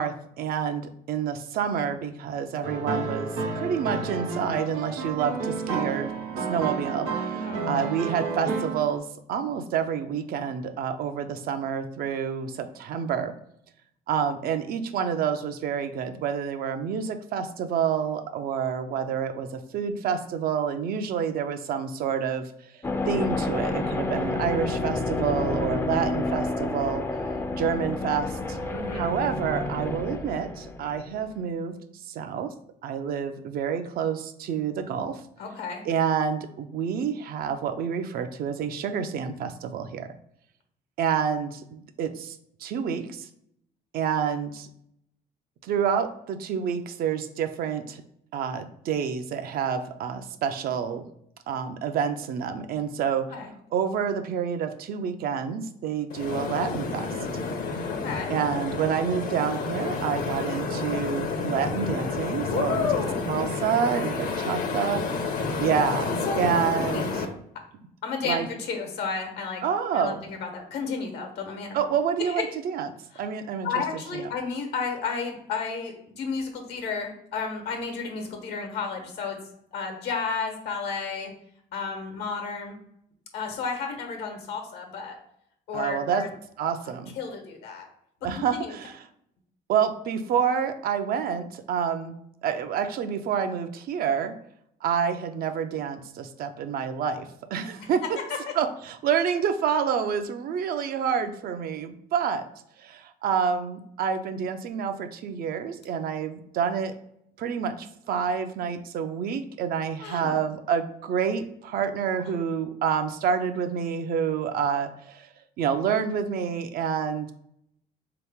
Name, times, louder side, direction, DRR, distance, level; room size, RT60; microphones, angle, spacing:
voice 1, 0.0-6.1 6.4-13.3 14.1-22.5 23.1-27.0 27.6-28.6 28.9-31.8 32.0-32.5 32.8-35.2 35.9-40.1 41.0-43.3 43.9-44.7 45.6-48.0 48.3-51.0 51.5-53.4 53.7-57.1 58.3-62.9 63.3-67.3 68.3-68.5 69.6-70.2 71.7-72.9 73.2-73.7 85.7-86.2 86.6-87.2 88.2-89.0 89.7-92.1 92.4-94.3 94.8-98.2 98.5-102.5 102.8-106.9 107.4-117.3, right 7 dB, 60° right, 8 dB, 0.5 m, -28 dB
sound 1, 2.6-8.9, right 4 dB, 85° right, 0.9 m, -31 dB
voice 2, 7.3-7.7 28.7-29.2 35.4-35.8 53.3-53.5 57.9-58.3 62.5-63.3 66.2-67.1 68.0-69.6 69.9-71.8 72.2-72.4 73.1-73.2 73.6-79.4 79.7-81.3 81.7-82.8 83.3-85.2 85.7-86.3 86.8-87.9 88.2-88.7 97.8-98.1 110.0-110.4, left 5 dB, 80° left, 3 dB, 1.1 m, -32 dB
sound 2, 22.8-31.4, left 2 dB, 15° left, 0.4 m, -29 dB
sound 3, 56.1-67.2, left 4 dB, 55° left, 0.7 m, -30 dB
3.9 x 2.9 x 3.5 m, 0.74 s
cardioid pair, 110°, 17 cm